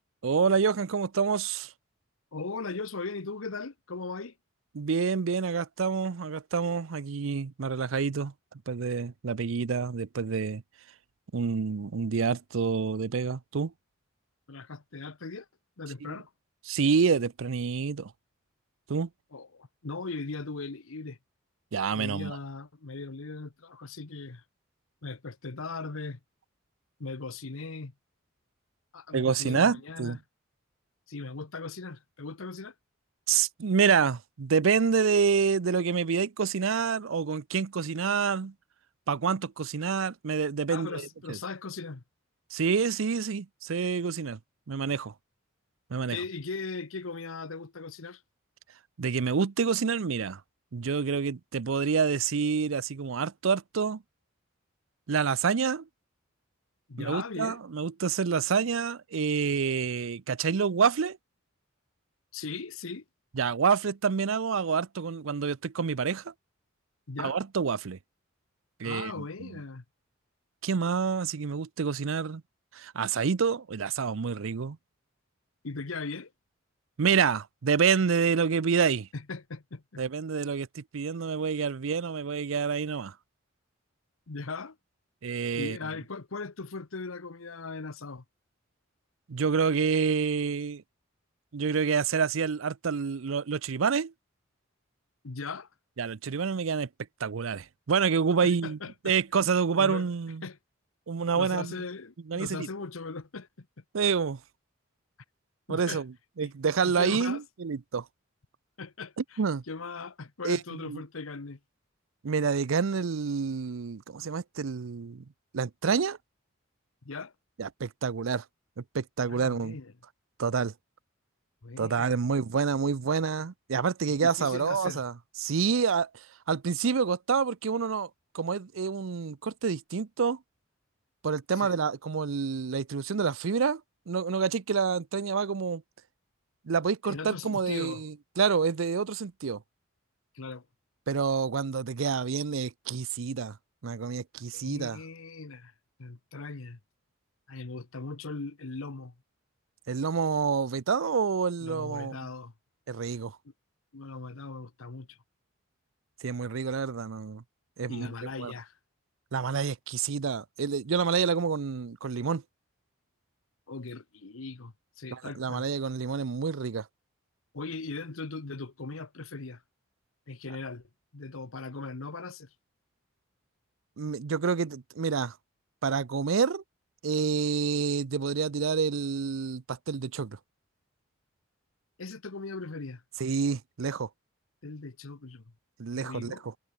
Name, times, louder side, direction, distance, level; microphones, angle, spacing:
voice 1, 0.2-1.7 4.7-8.3 8.7-10.6 11.3-13.7 16.0-16.1 16.7-18.1 18.9-19.1 21.7-22.4 29.1-30.2 33.3-38.5 39.1-41.4 42.5-44.4 44.7-45.1 45.9-46.2 49.0-50.4 50.7-54.0 55.1-55.9 57.0-61.2 63.4-66.3 67.2-68.0 68.8-69.5 70.6-72.4 72.7-74.8 77.0-79.1 80.0-83.1 85.2-85.8 89.3-90.8 91.5-94.1 96.0-96.9 97.2-98.8 99.0-100.4 101.1-101.7 102.3-102.7 103.9-104.4 105.7-106.1 106.4-108.0 109.2-109.6 110.4-111.0 112.2-115.2 115.5-116.2 117.6-118.4 118.8-119.8 120.4-120.7 121.8-125.1 125.4-128.1 128.3-130.4 131.2-133.8 134.1-135.8 136.7-139.6 141.1-143.6 143.8-145.0 149.9-152.2 152.9-153.4 156.2-157.4 157.8-158.1 158.4-158.5 159.3-162.4 165.1-166.9 174.0-175.3 175.8-176.6 177.0-180.4 183.2-184.1 185.8-186.5, right 6 dB, 75° right, 0.5 m, -28 dB
voice 2, 2.3-4.3 14.5-15.5 15.8-16.3 19.3-21.2 21.9-24.4 25.0-26.2 27.0-27.9 28.9-30.2 31.1-32.7 40.7-42.0 46.1-48.2 56.9-57.6 62.3-63.0 67.1-67.4 68.8-69.8 75.6-76.3 79.1-80.0 84.3-84.8 85.5-88.2 95.2-95.7 98.4-99.2 99.8-100.0 100.4-100.6 101.3-103.7 105.7-106.0 106.4-106.5 106.8-107.4 108.8-109.4 109.7-111.6 117.0-117.3 119.3-119.9 121.6-122.1 124.2-125.0 131.6-131.7 137.0-138.0 140.3-140.6 144.5-145.7 146.0-146.8 147.5-149.1 151.6-152.5 153.9-155.2 157.9-158.7 163.7-165.7 167.5-169.6 170.3-170.9 171.1-172.5 182.0-183.0 184.6-185.4 185.9-186.4, left 3 dB, 85° left, 1.1 m, -39 dB
head